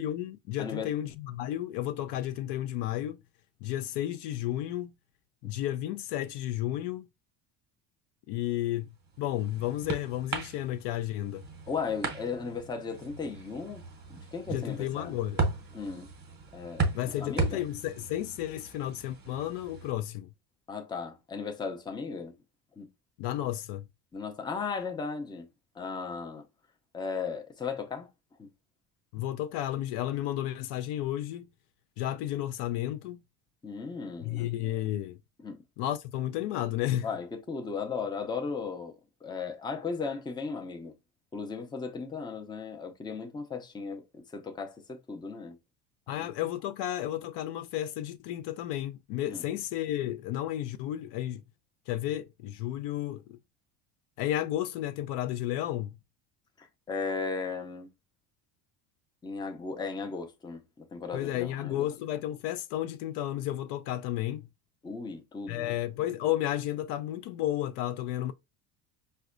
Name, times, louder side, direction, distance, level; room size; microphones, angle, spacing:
voice 1, 0.0-3.2 3.6-4.9 5.4-7.1 8.3-11.4 14.5-15.4 16.9-20.3 23.2-23.9 29.1-31.5 32.0-33.2 34.2-35.2 35.8-37.1 46.1-51.4 51.9-53.4 54.2-56.0 61.1-64.5 65.5-68.3, left 13 dB, 70° left, 0.5 m, -32 dB
voice 2, 0.6-0.9 5.4-5.5 11.7-13.8 14.1-15.2 15.7-16.1 16.5-17.6 20.7-22.3 22.8-22.9 24.1-25.5 25.7-26.5 26.9-28.1 28.4-28.5 33.6-34.5 35.4-35.6 37.0-39.0 39.2-40.9 41.3-45.6 46.1-46.3 49.3-49.4 56.6-57.9 59.2-61.9 64.8-65.8, left 5 dB, 10° left, 0.5 m, -36 dB
sound 1, 8.8-19.9, right 3 dB, 25° right, 0.9 m, -37 dB
4.7 x 2.2 x 2.4 m
cardioid pair, 110°, 43 cm